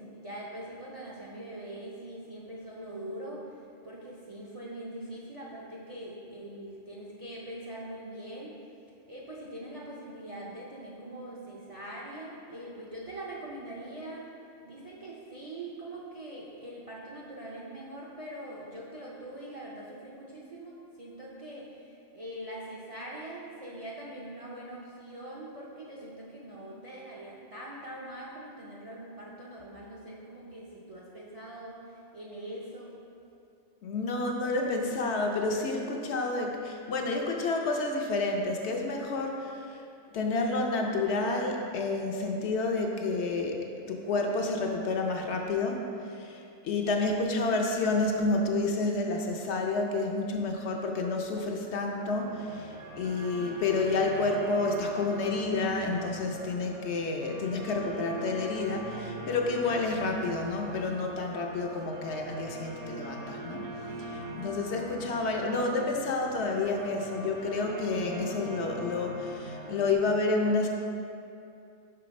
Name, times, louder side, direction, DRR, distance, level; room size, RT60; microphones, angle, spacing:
voice 1, 0.0-3.6 3.8-8.6 9.1-14.3 14.7-33.0, right 1 dB, 40° right, -5 dB, 0.5 m, -43 dB
voice 2, 33.8-39.8 40.1-43.6 43.9-45.9 46.1-63.6 64.0-70.7, left 3 dB, 65° left, 1 dB, 0.9 m, -30 dB
sound 1, 51.9-69.9, right 2 dB, 65° right, 0.8 m, -42 dB
5.7 x 3.8 x 5.1 m, 2.6 s
omnidirectional pair, 1.3 m